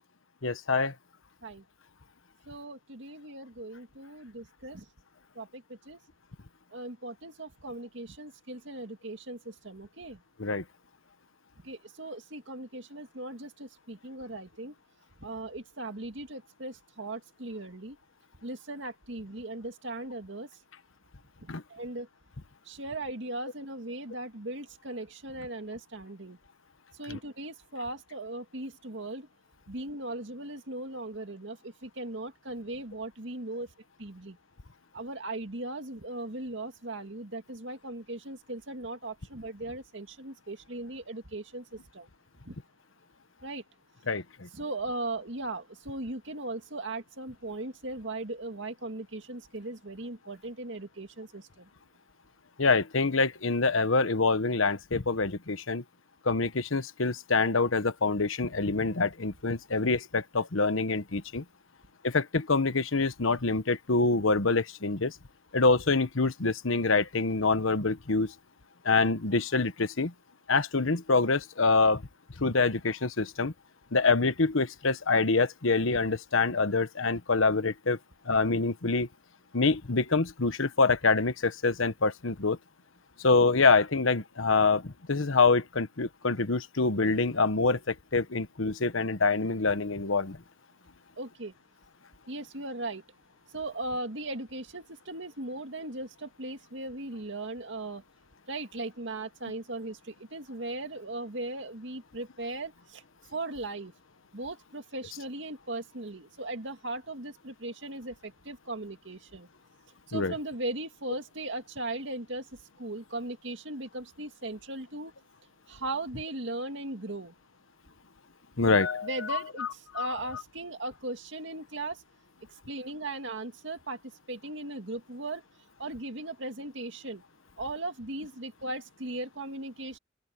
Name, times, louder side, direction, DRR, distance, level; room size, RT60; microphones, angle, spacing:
voice 1, 0.4-0.9 10.4-10.6 21.5-21.6 27.1-27.2 44.1-44.5 52.6-55.8 56.2-61.4 62.0-65.1 65.5-68.3 68.8-70.1 70.5-72.0 72.4-73.5 73.9-78.0 78.3-79.1 79.5-82.6 83.2-90.4 110.1-110.3 118.6-119.7 119.9-120.1, left 3 dB, 80° left, 1.2 m, -26 dB
voice 2, 2.5-4.9 5.4-6.0 6.7-10.2 11.6-14.7 15.2-18.0 18.4-20.5 21.4-22.1 22.7-26.4 27.0-29.3 29.7-33.7 34.0-34.4 34.9-42.1 42.4-42.6 43.4-43.6 44.5-51.7 91.2-91.5 92.3-93.0 93.5-98.0 98.5-103.0 103.3-103.9 104.3-109.5 110.1-112.4 112.8-115.1 115.7-117.3 119.0-122.0 122.7-124.0 124.3-125.4 125.8-127.2 127.6-130.0, right 2 dB, 65° right, 2.2 m, -38 dB
open air
head